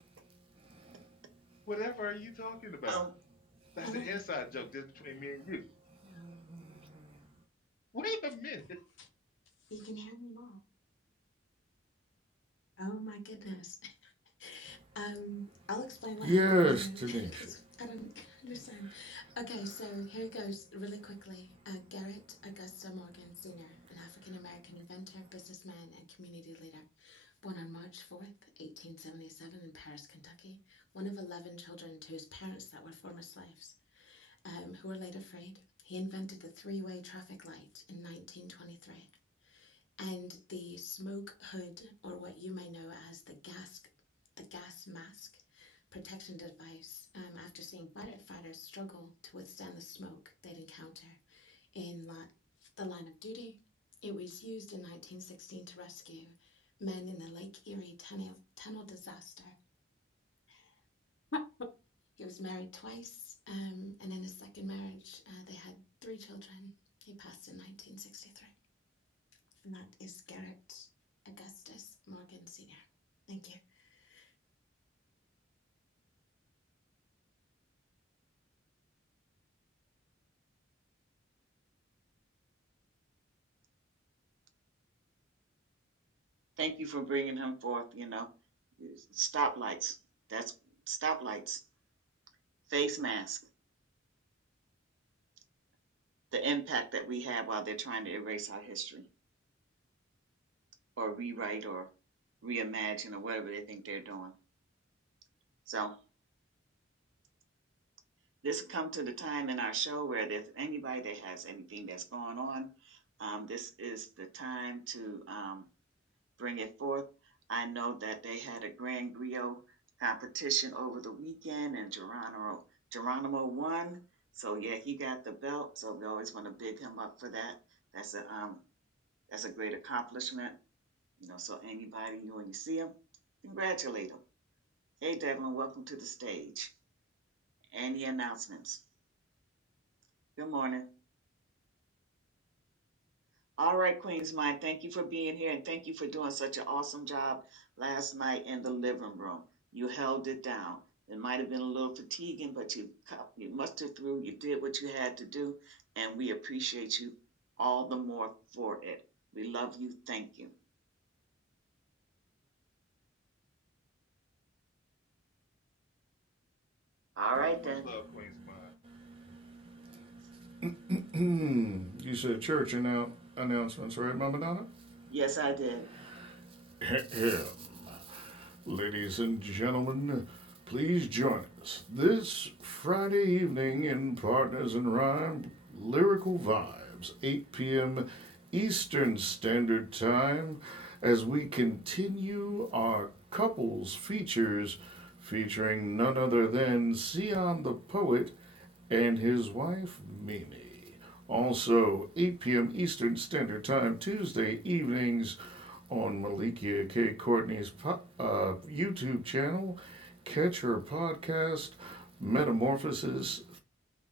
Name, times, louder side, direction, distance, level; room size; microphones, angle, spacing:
voice 1, 1.7-3.0 3.8-5.6 7.9-8.8 167.6-168.7, left 2 dB, 45° left, 0.6 m, -40 dB
voice 2, 3.8-4.2 9.0-9.1 9.7-10.6 12.8-14.1 14.4-39.1 39.4-43.9 44.4-52.3 52.6-53.6 54.0-59.5 60.5-60.8 61.3-61.4 62.2-66.7 67.0-68.5 69.6-70.9 71.2-72.9 73.3-74.3, left 1 dB, 80° left, 0.8 m, -45 dB
voice 3, 16.2-17.4 168.6-175.1 176.2-176.4 176.8-198.3 198.9-213.6, right 1 dB, 30° right, 0.5 m, -31 dB
voice 4, 86.6-88.3 88.8-90.0 90.3-90.5 90.9-91.6 92.7-93.4 96.3-99.1 101.0-101.9 102.4-104.3 105.7-106.0 108.4-115.7 116.4-117.1 117.5-119.6 120.0-122.6 122.9-124.0 124.4-127.6 127.9-128.6 129.3-130.5 131.2-132.9 133.4-134.2 135.0-136.7 137.7-138.8 140.4-140.9 143.6-149.4 149.7-150.8 151.1-157.1 157.6-159.0 159.3-160.5 167.2-167.9 175.1-175.9, right 4 dB, 85° right, 0.6 m, -36 dB
3.6 x 2.4 x 2.2 m
head